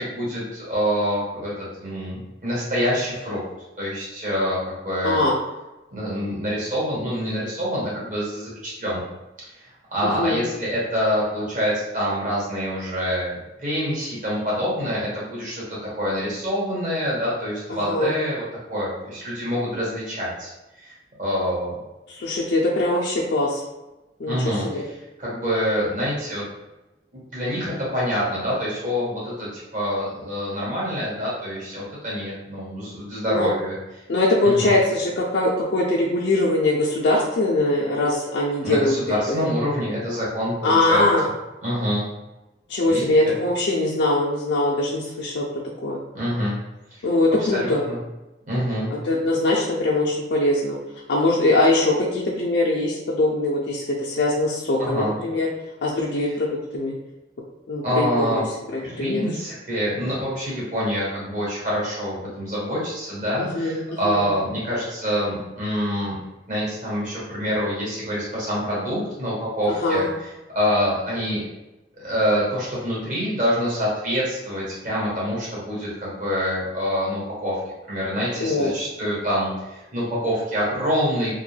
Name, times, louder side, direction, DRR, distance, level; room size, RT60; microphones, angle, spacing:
voice 1, 0.0-1.5 1.8-3.4 3.8-5.2 5.9-9.0 9.6-18.4 18.7-20.5 20.8-20.9 21.2-21.7 24.3-24.7 25.2-26.4 27.1-33.7 34.4-34.7 38.6-41.0 41.6-42.0 42.9-43.1 46.1-46.6 46.9-47.1 47.5-48.0 48.5-48.9 54.8-55.1 57.8-58.4 58.8-66.2 66.5-70.0 70.5-71.4 72.0-77.5 77.9-81.4, equal, 40° right, -7 dB, 1.1 m, -26 dB
voice 2, 5.0-5.3 10.0-10.5 17.7-18.1 22.1-23.6 24.2-24.8 33.3-33.5 34.1-38.9 39.3-39.4 40.6-41.3 42.7-45.5 45.8-46.0 47.0-47.8 49.0-50.8 51.1-55.5 55.8-56.9 57.7-58.4 58.7-59.2 63.4-64.2 69.7-70.1 78.4-78.7, left 2 dB, 60° left, -4 dB, 0.4 m, -22 dB
2.5 x 2.1 x 3.2 m, 1.0 s
head